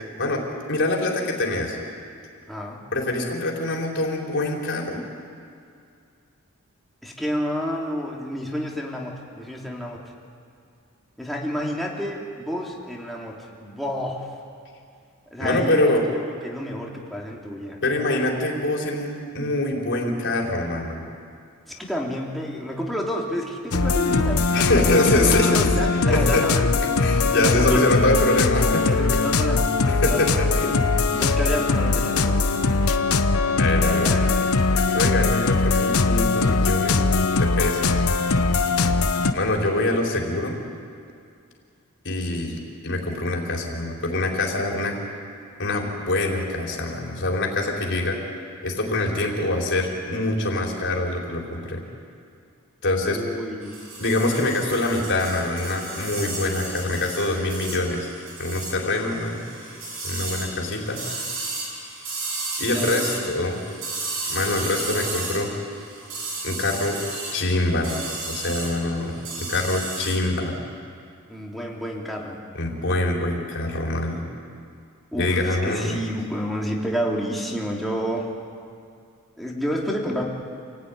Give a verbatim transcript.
Bueno, mira la plata que tenés. Ah. ¿Preferís comprarte una moto o un buen carro? Es que no, no, mi sueño es tener una moto, mi sueño es tener una moto. O sea, imagínate vos en una moto. ¡Wow! O sea, bueno, pero... ¿Qué es lo mejor que puedes hacer en tu vida? Pero imagínate vos en un muy buen carro, mano. Es que también me compro los dos, pero es que tengo una ya se solucionó todo el problema. Mano, yo voy a lo seguro y, y me compro una casa, pues una casa, una, una buena casa, mano. O sea, una casa que yo diga, esto con el tiempo va a ser mucho más caro de lo que lo compré. Entonces, digamos que me gastó la mitad en una muy buena casa, me gastó dos mil millones en unos terrenos, una buena casita. Y el resto, mano, el resto me compró un carro chimba, o sea, un carro chimba. Un buen, buen carro. Un buen, buen carro, mano. Uf, digas, es que sí, weón, sí pega durísimo. Yo, yo después de comprar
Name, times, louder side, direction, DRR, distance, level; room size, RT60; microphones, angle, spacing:
voice 1, 0.2-1.8 2.9-5.0 15.4-16.0 17.8-21.0 24.5-25.6 26.1-26.5 27.0-28.9 29.9-30.8 31.1-31.3 33.6-34.1 34.8-37.0 37.3-38.0 39.3-40.6 42.0-45.0 45.6-48.2 48.6-51.8 52.8-53.2 54.0-58.1 58.4-59.4 60.0-61.0 62.6-63.6 64.3-65.5 66.4-67.0 67.3-68.0 68.3-70.6 72.5-74.2 75.1-76.0, left 2 dB, 55° left, 0 dB, 4.4 m, -24 dB
voice 2, 2.5-2.9 7.0-10.0 11.2-14.2 15.3-17.8 21.7-27.9 28.9-30.3 31.1-32.6 33.7-34.5 53.0-53.8 62.7-63.3 71.3-72.4 75.1-78.3 79.4-80.2, equal, ahead, -3 dB, 3.3 m, -30 dB
sound 1, 23.7-39.3, left 3 dB, 80° left, 1.0 m, -21 dB
sound 2, 53.6-70.1, right 3 dB, 75° right, 6.2 m, -34 dB
28.5 x 17.5 x 9.8 m, 2.4 s
head